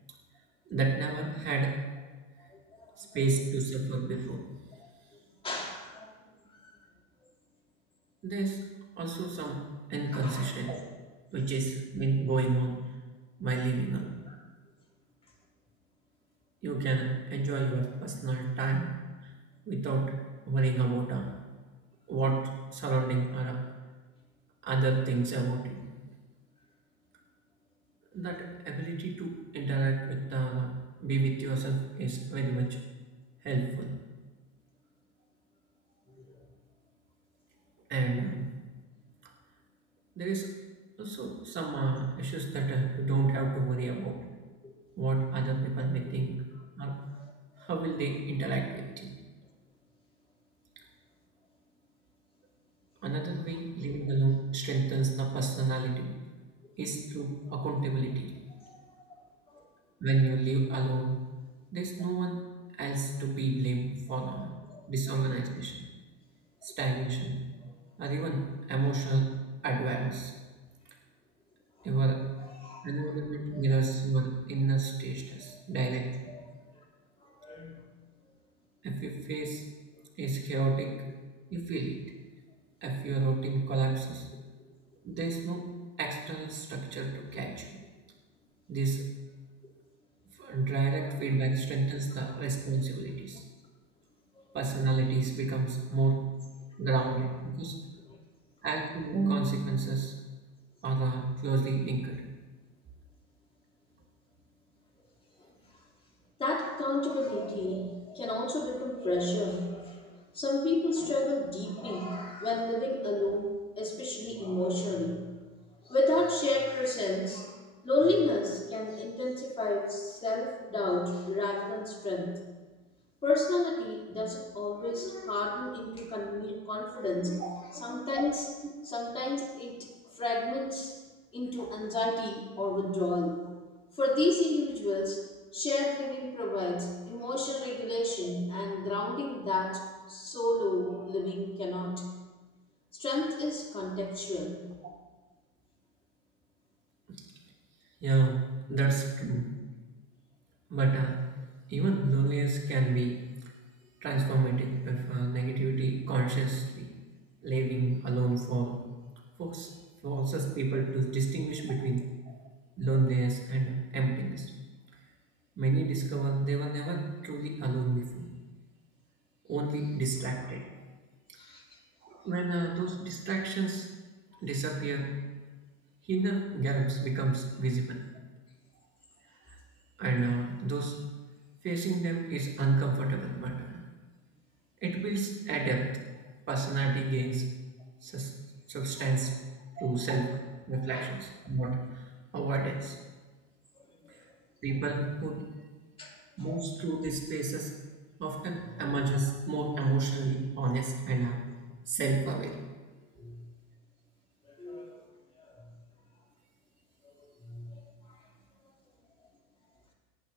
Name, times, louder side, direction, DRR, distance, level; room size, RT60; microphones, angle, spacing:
voice 1, 0.7-1.7 3.0-4.4 8.2-8.6 9.0-9.6 9.9-10.8 11.3-12.8 13.4-14.2 16.6-18.9 19.2-19.3 19.7-20.1 20.5-21.3 22.1-22.4 22.7-23.6 24.6-25.9 28.1-30.7 31.0-32.8 33.4-33.9 37.9-38.4 40.2-40.5 41.0-44.1 45.0-46.3 46.8-47.0 47.6-49.2 53.0-56.1 56.8-58.3 60.0-61.2 61.7-62.4 62.8-64.5 64.9-65.9 66.6-67.4 68.0-69.3 69.6-70.3 71.8-72.2 72.8-76.4 78.8-79.6 80.2-81.0 81.5-82.0 82.8-84.3 85.0-85.6 86.0-87.7 88.7-89.0 90.4-93.4 94.5-96.2 96.8-97.8 98.6-100.1 100.8-102.2 127.4-127.5 147.1-147.2 148.0-148.4 148.7-149.4 150.7-151.2 151.7-153.2 154.0-156.9 157.4-158.7 159.4-159.7 160.0-162.4 162.8-164.5 165.6-168.3 169.5-170.6 172.0-173.9 174.4-175.1 176.0-178.0 180.0-181.0 181.6-183.8 184.8-185.9 186.5-187.5 188.0-188.3 188.7-189.3 189.8-190.3 190.7-193.0 194.6-195.4 196.4-197.7 198.2-201.4 201.9-202.5, right 3 dB, 30° right, -1 dB, 2.8 m, -30 dB
voice 2, 5.4-6.1 6.6-6.7 10.1-10.5 14.3-14.4 58.6-58.8 59.1-59.2 59.5-59.6 64.3-64.8 72.5-72.9 73.5-73.6 75.4-75.6 76.3-76.4 77.2-77.8 106.4-115.3 115.8-117.5 117.8-122.3 123.2-127.4 127.7-128.5 128.8-130.9 131.3-133.4 133.9-135.2 135.5-142.1 142.9-144.7 171.4-171.6 190.9-191.1 196.0-196.2 203.2-203.4 204.6-205.0 207.2-207.8, left 2 dB, 15° left, -2 dB, 3.2 m, -32 dB
18.5 x 14.0 x 2.8 m, 1.3 s
supercardioid pair, 125°, 37 cm